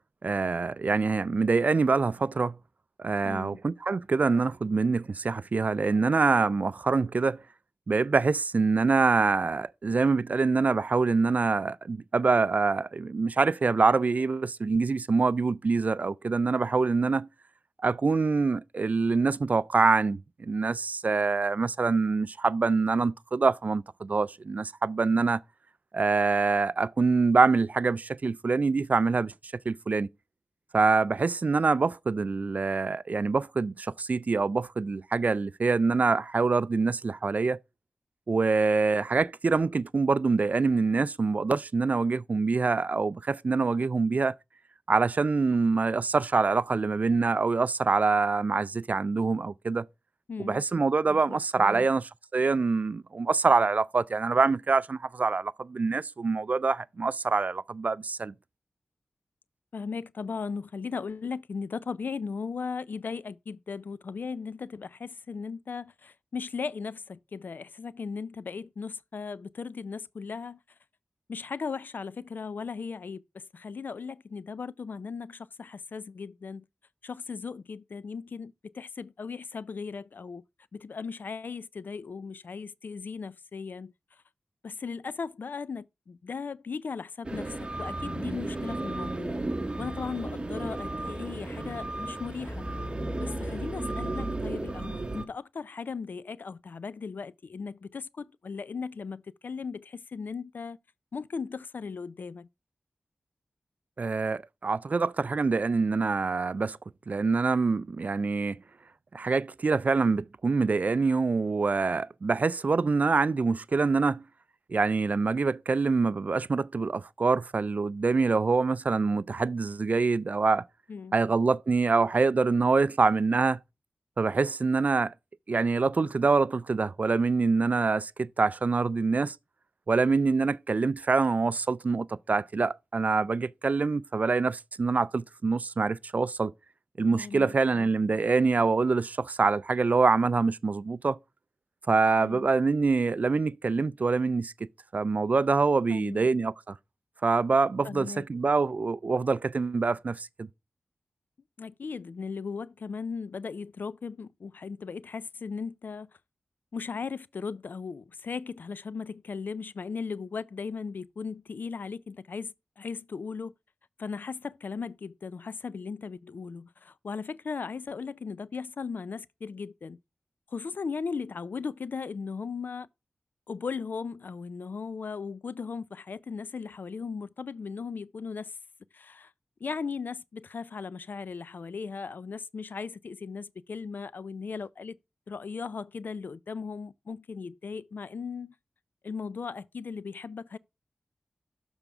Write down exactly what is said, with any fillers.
آآ يعني هي مضايقاني بقى لها فترة، آآ إمم. وكنت حابب كده إن أنا آخُد منِّك نصيحة فيها، لإن أنا مؤخرًا كده بقيت باحس إن أنا زي ما بيتقال إن أنا باحاول إن أنا ب أبقى آآ مش عارف هي بالعربي إيه، بس بالإنجليزي بيسموها people pleaser أو كده، إن أنا باحاول إن أنا أكون اللي الناس متوقعاه عني، الناس آه، مثلًا مش حابة إن أنا أنتقدها فما انتقدهاش، الناس حابة إن أنا آآ أكون باعمل الحاجة بالشكل الفلاني دي، فاعملها بالشكل الفلاني. فباحس إن أنا بافقد ال يعني بافقد شخصيتي أو بافقد الحاجة اللي فيّا إن أنا أحاول أرضي الناس اللي حواليّا، وحاجات كتيرة ممكن تكون برضه مضايقاني من الناس وما باقدرش إن أنا أواجههم بيها أو باخاف إن أنا أواجههم بيها علشان ما يأثّرش على العلاقة اللي ما بيننا أو يأثّر على معزّتي عندهم أو كده، إمم. وباحس الموضوع ده بقى مأثّر عليّا أنا شخصيًا ومأثّر على العلاقات، يعني أنا باعمل كده عشان أحافظ على العلاقات بالناس والموضوع ده ح مأثّر على العلاقات بقى بالسلب. فاهماك طبعًا، وخلّيني أقول لك إن ده طبيعي إن هو يضايقك جدًا، وطبيعي إن أنت تبقى حاسس إن أنت مش لاقي نفسك كده، إحساسك إن أنت بقيت نسخة بترضي الناس كلّها مش حاجة وحشة على فكرة ولا هي عيب، بس خلّيني أقول لك إن ده برضه معناه إنك شخص حساس جدًا، شخص ذوق جدًا، يمكن بتحسب أوي حساب غيرك أو بتبقى مش عايز تضايقه، مش عايز تأذيه نفسيًا. بس للأسف بقى إنك ده بييجي على حساب نَفْسك، وأكيد دي المشكلة في الموضوع، وأنا طبعًا مقدّرة قد إيه هي حاجة مش مُريحة، بس خلّيني أسألك طيب الأول، أنت أكتر حاجة مضايقاك أو تاعباك دلوقتي إنك بتسكت والّا إنك لمّا بتتكلم بتحس إن أنت ممكن تخسر اللي قدّامك؟ آآ، أعتقد أكتر حاجة مضايقاني إن أنا باسكت، لإن أنا م يعني حاجات كتيرة فعلًا بتكون مضايقاني، وباحس برضه إن أنا عندي مشكلة إن أنا يعني لمّا آجي باتكلم ما بابقاش مرتّب الأفكار، فاللي قدّامي لو هو مثلًا متحدث جيد أو ه إمم. هيغلطني أو هيقدر إن هو يطلع منها، فباحس إن أنا يعني لا طُلت ده ولا طُلت ده، ولا منّي إن أنا سكِتّ عشان أرضي الناس، ولا منّي إن أنا اتكلّمت فعلًا ووصّلت النقطة بتاعتي، لأ، أنا باجي أتكلّم فبالاقي نفسي إن أنا عطلت في النُص، ما عرفتش أوصّل المشكلة فاهماك. فعلًا اللي مضايقاني أو أقول للشخص على الحاجة اللي هو عملها مش مضبوطة، إمم. فبابقى منّي لا منّي اتكلّمت ولا منّي سكِتّ، فالموضوع ده هو فاهماك. بيضايقني أكتر، فب بافضل فاهماك. ساكت بقى و وأفضل كاتم بقى في نفسي كده. أكيد إن اللي جواك كمان بدأ يتراكم وح أنت بقيت حاسس إن أنت مش عارف ترد أو ساكت علشان ما تتكلمش، مع إن اللي جواك دايمًا بيكون تقيل عليك إنك عايز عايز تقوله، فأنا حاسة بكلامك جدًا وحاسة باللي أنت بتقوله، وعلى فكرة عايزة أقول لك إن ده بيحصل مع ناس كتير جدًا، خصوصًا يعني اللي اتعودوا كده إن هُم قبولهم أو إن هو وجودهم في حياة الناس اللي حواليهم مرتبط بإنهم يكونوا ناس يعني ناس بتخاف على مشاعر اللي حواليها أو ناس مش عايزة تأذي الناس بكلمة أو إن هي لو قالت رأيها كده اللي قدامهم ممكن يتضايق مع إن الموضوع أكيد اللي بيحبك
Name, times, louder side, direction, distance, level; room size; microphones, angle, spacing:
voice 1, 0.2-2.6 3.0-7.4 7.9-17.3 17.8-25.4 25.9-29.3 29.7-30.1 30.7-37.6 38.3-44.3 44.9-49.9 50.4-58.3 104.0-106.8 107.1-108.6 109.1-114.2 114.7-120.6 121.1-123.6 124.2-125.1 125.5-129.4 129.9-136.5 137.0-141.2 141.9-144.5 144.9-146.8 147.2-150.5, right 4 dB, 50° right, 0.3 m, -25 dB
voice 2, 3.2-3.6 50.3-50.6 51.1-51.9 59.7-70.6 71.3-76.6 77.0-80.4 80.7-83.9 84.6-89.5 89.8-92.6 93.2-100.8 101.1-102.5 120.9-121.1 137.1-137.9 142.2-142.5 145.9-146.3 147.8-148.3 151.6-156.1 156.7-163.5 164.0-170.0 170.5-172.9 173.5-178.6 178.9-179.3 179.6-185.0 185.3-188.5 189.0-190.6, left 5 dB, 65° left, 0.4 m, -37 dB
sound 1, 87.2-95.2, right 2 dB, 30° right, 0.9 m, -34 dB
6.8 x 3.5 x 5.9 m
wide cardioid pair, 65°, 3 cm